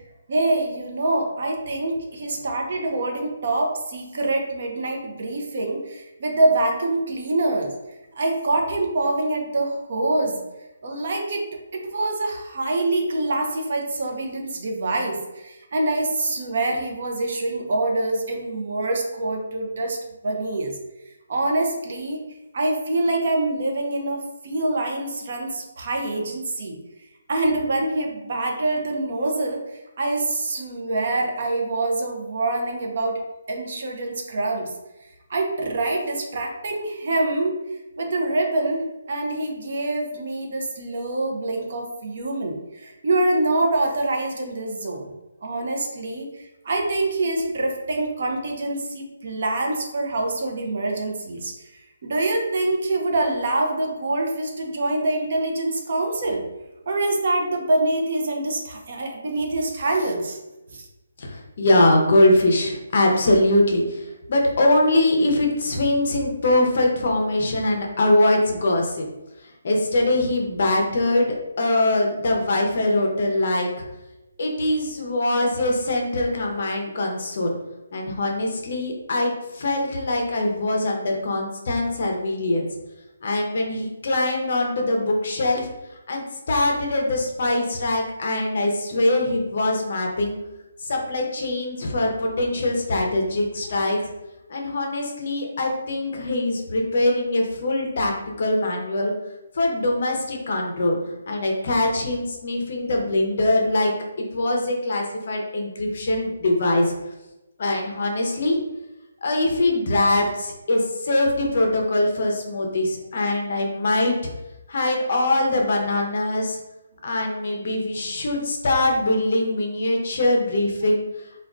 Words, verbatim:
Hey, you know, I think he started holding top secret midnight briefing with the vacuum cleaners. I caught him pawing at the hose like it, it was a highly classified surveillance device. And I swear he was issuing orders in Morse code to dust bunnies. Honestly, I feel like I'm living in a felines run spy agency. And when he battered the nozzle, I swear I was a warning about insurgents' crumbs. I tried distracting him with a ribbon and he gave me the slow blink of human. You are not authorized in this zone. Honestly, I think he is drifting contingency plans for household emergencies. Do you think he would allow the goldfish to join the intelligence council? Or is that the beneath his, understa- beneath his standards? Yeah, goldfish, absolutely. But only if it swims in perfect formation and avoids gossip. Yesterday he battered uh, the Wi-Fi router like it is was a central command console, and honestly, I felt like I was under constant surveillance. And when he climbed onto the bookshelf and started at the spice rack, and I swear he was mapping supply chains for potential strategic strikes. And honestly, I think he is preparing a full tactical manual for domestic control. And I catch him sniffing the blender like it was a classified encryption device. And honestly, uh, if he drafts a safety protocol for smoothies, and I might hide all the bananas, and maybe we should start building miniature briefing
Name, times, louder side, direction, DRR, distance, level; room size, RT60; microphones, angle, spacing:
voice 1, 0.3-7.7 8.2-10.4 10.8-20.0 20.2-20.7 21.3-22.2 22.5-26.8 27.3-29.6 30.0-33.2 33.5-34.7 35.3-37.6 38.0-38.8 39.1-45.1 45.4-51.5 52.0-56.4 56.9-60.4 60.7-60.9, right 2 dB, 45° right, 1 dB, 0.5 m, -25 dB
voice 2, 61.2-69.0 69.6-73.7 74.4-77.5 77.9-82.7 83.2-85.7 86.1-90.4 90.8-94.0 94.5-99.1 99.5-106.9 107.6-108.6 109.2-114.1 114.7-116.6 117.0-121.0, left 1 dB, 45° left, 1 dB, 0.6 m, -22 dB
3.4 x 2.2 x 2.4 m, 0.99 s
hypercardioid pair, 175°, 0 cm